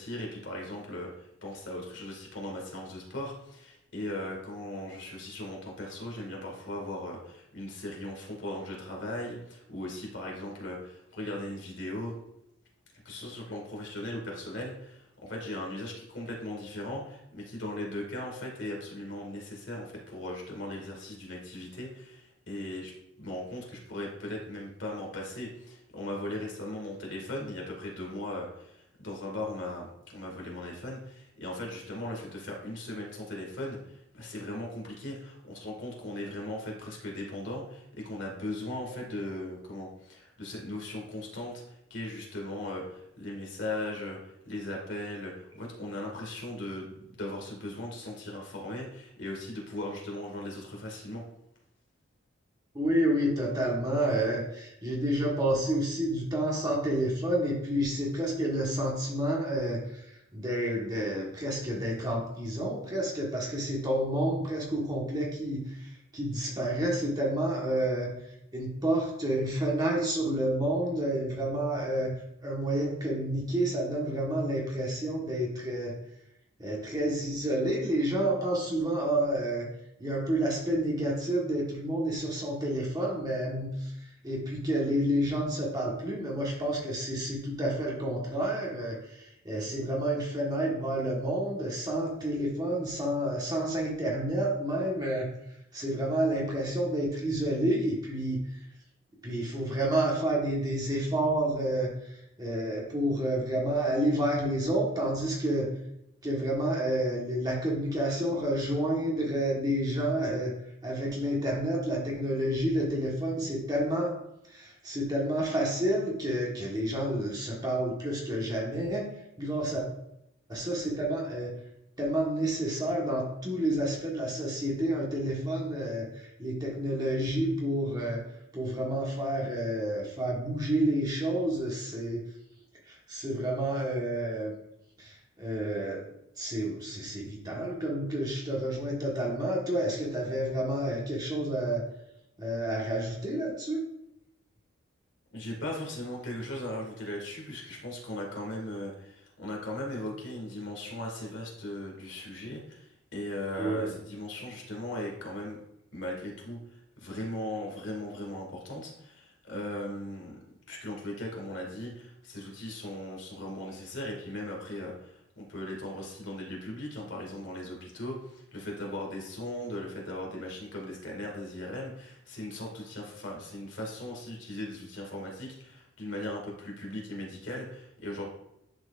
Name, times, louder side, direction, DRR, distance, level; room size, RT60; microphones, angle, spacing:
voice 1, 0.0-12.1 13.0-22.9 23.2-51.2 145.3-155.6 155.9-156.6 157.0-160.4 160.7-178.2, left 1 dB, 65° left, -1 dB, 2.0 m, -38 dB
voice 2, 52.7-68.1 68.5-72.1 72.4-75.9 76.6-79.7 80.0-95.3 95.7-98.4 99.2-105.7 106.2-110.5 110.8-114.2 114.5-119.1 119.4-119.9 120.5-121.5 122.0-128.2 128.5-132.2 132.9-134.5 135.0-136.0 136.4-141.8 142.4-143.8 153.6-153.9, right 1 dB, 20° right, -3 dB, 1.4 m, -29 dB
10.5 x 4.6 x 2.5 m, 0.82 s
head